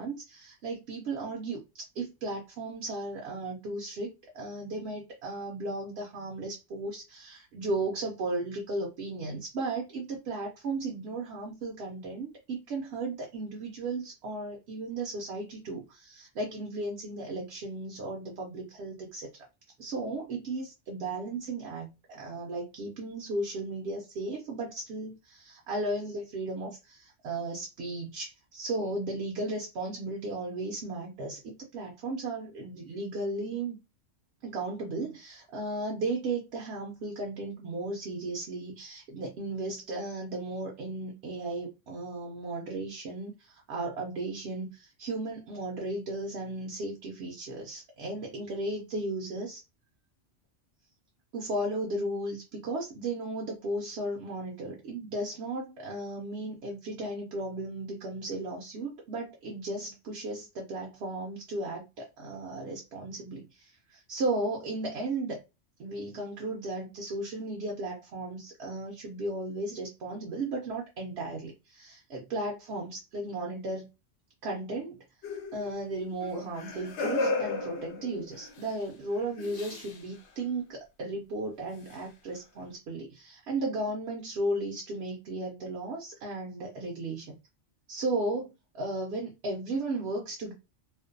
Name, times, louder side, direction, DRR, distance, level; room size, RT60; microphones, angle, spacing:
voice 1, 0.0-19.3 19.8-33.8 34.4-49.6 51.3-65.4 65.8-73.9 74.4-75.0 75.5-87.4 87.9-90.5, right 2 dB, 65° right, 0 dB, 0.8 m, -35 dB
sound 1, 75.2-78.7 79.4-80.0 81.9-82.0, left 3 dB, 70° left, 0.8 m, -34 dB
2.5 x 2.2 x 2.4 m, 0.26 s
omnidirectional pair, 1.3 m